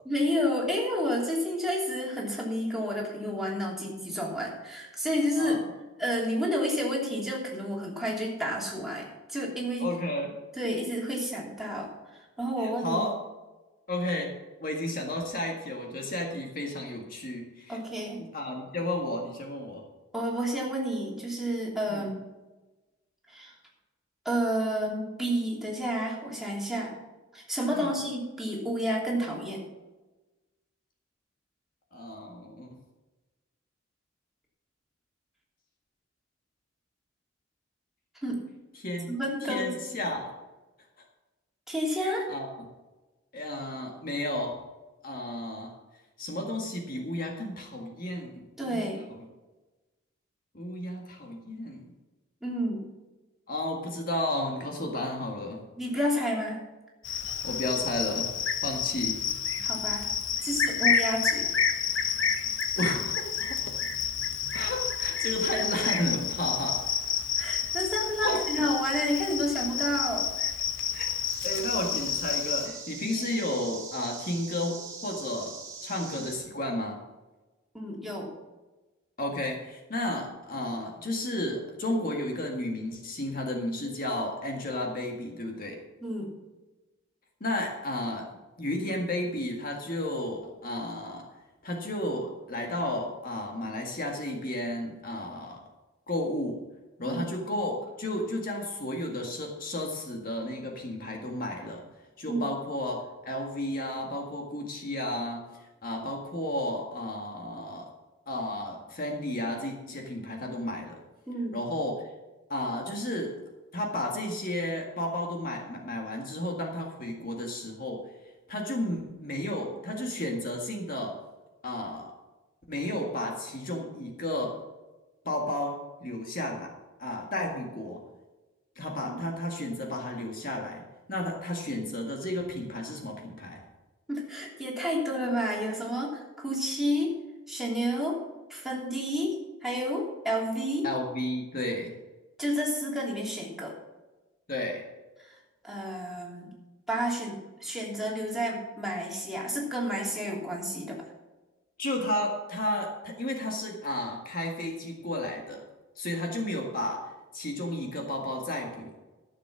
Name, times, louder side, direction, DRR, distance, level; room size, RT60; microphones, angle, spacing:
voice 1, 0.0-5.6 6.0-9.9 10.6-11.9 12.4-13.0 17.7-18.2 20.1-22.2 23.3-23.5 24.2-26.9 27.3-29.6 38.2-38.4 39.1-39.7 41.7-42.3 48.6-49.0 52.4-52.8 55.8-56.6 59.6-60.1 60.4-61.5 67.4-70.3 77.7-78.3 86.0-86.3 97.1-97.2 102.3-102.4 111.3-111.6 129.0-129.2 134.1-137.1 137.5-138.2 138.5-140.9 142.4-143.7 145.2-145.3 145.6-146.5 146.9-151.0, equal, ahead, -4 dB, 2.9 m, -30 dB
voice 2, 9.8-10.4 12.6-13.1 13.9-14.3 14.6-17.8 18.2-19.8 21.9-22.1 27.7-27.9 31.9-32.7 38.8-39.1 39.5-40.3 42.3-42.5 43.3-44.5 45.0-45.7 46.2-48.9 50.5-51.9 53.5-55.6 57.4-58.3 58.6-59.2 62.8-63.7 64.5-66.8 68.2-68.4 70.9-71.1 71.4-75.5 75.8-77.0 79.2-85.8 87.4-88.3 88.6-91.3 91.6-95.6 96.1-96.6 97.0-101.8 102.2-105.5 105.8-107.9 108.3-111.0 111.5-112.0 112.5-113.4 113.7-118.0 118.5-121.1 121.6-122.1 122.7-124.6 125.2-126.7 127.0-128.0 128.7-130.8 131.1-133.6 140.8-141.9 144.5-144.8 151.8-155.6 156.0-157.1 157.3-159.0, left 1 dB, 45° left, 1 dB, 1.8 m, -32 dB
Cricket, 57.0-72.7, left 7 dB, 80° left, 1.2 m, -29 dB
sound 1, 71.3-76.4, right 4 dB, 20° right, 2.2 m, -42 dB
13.5 x 7.2 x 6.1 m, 1.1 s
head